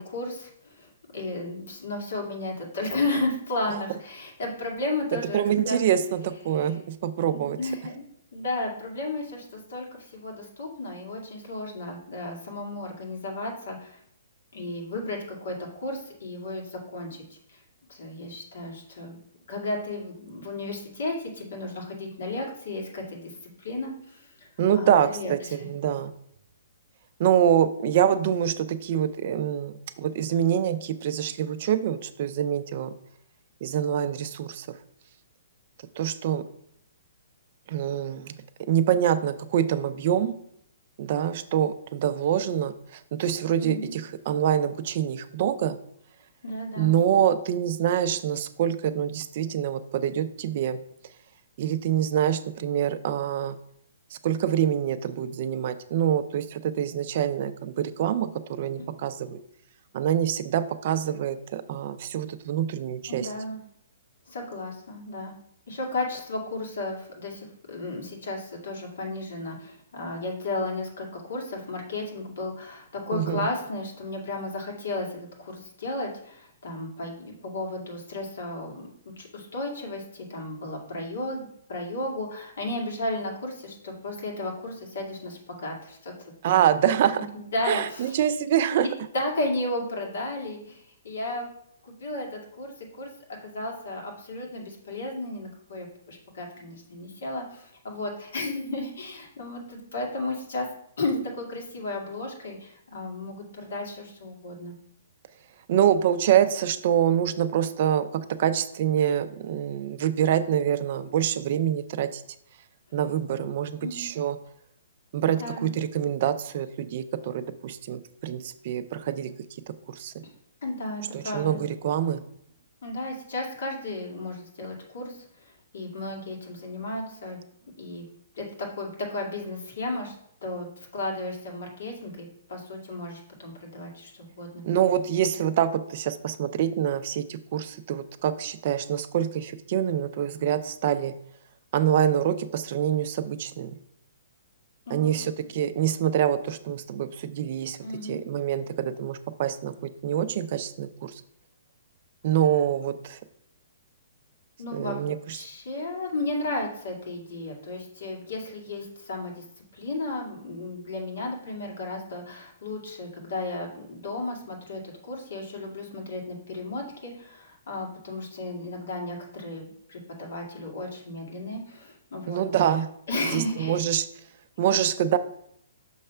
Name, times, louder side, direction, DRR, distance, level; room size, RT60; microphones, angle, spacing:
voice 1, 0.0-5.8 7.3-8.0 8.3-14.0 14.5-17.2 17.5-17.6 17.9-19.2 19.5-23.3 23.6-24.3 24.7-25.3 25.6-25.7 43.6-43.9 46.4-46.9 58.8-58.9 63.1-63.6 64.3-65.3 65.7-78.9 79.2-86.1 86.4-86.6 86.9-88.2 88.8-91.5 91.8-93.1 93.4-100.7 101.0-104.7 113.8-114.0 115.4-115.7 120.6-121.6 122.8-125.2 125.7-127.4 127.8-128.1 128.3-130.1 130.4-134.6 144.9-145.3 147.8-148.2 154.6-155.0 155.3-159.4 159.7-172.4 173.1-173.8, left 2 dB, 70° left, 0 dB, 2.1 m, -34 dB
voice 2, 5.1-7.6 24.6-26.1 27.2-33.0 33.6-34.8 36.0-36.4 37.7-38.3 38.7-40.4 41.0-45.8 46.8-50.8 51.6-53.6 54.2-59.4 59.9-63.3 73.1-73.5 86.4-87.3 87.6-88.9 105.7-112.2 112.9-114.4 115.1-119.3 119.9-120.2 121.1-122.2 134.6-141.1 141.7-143.7 144.9-151.2 152.2-153.2 154.7-155.4 172.3-172.9 173.3-174.1 174.6-175.2, right 10 dB, 45° right, 10 dB, 0.5 m, -25 dB
6.3 x 3.3 x 5.5 m, 0.71 s
hypercardioid pair, 165°, 0 cm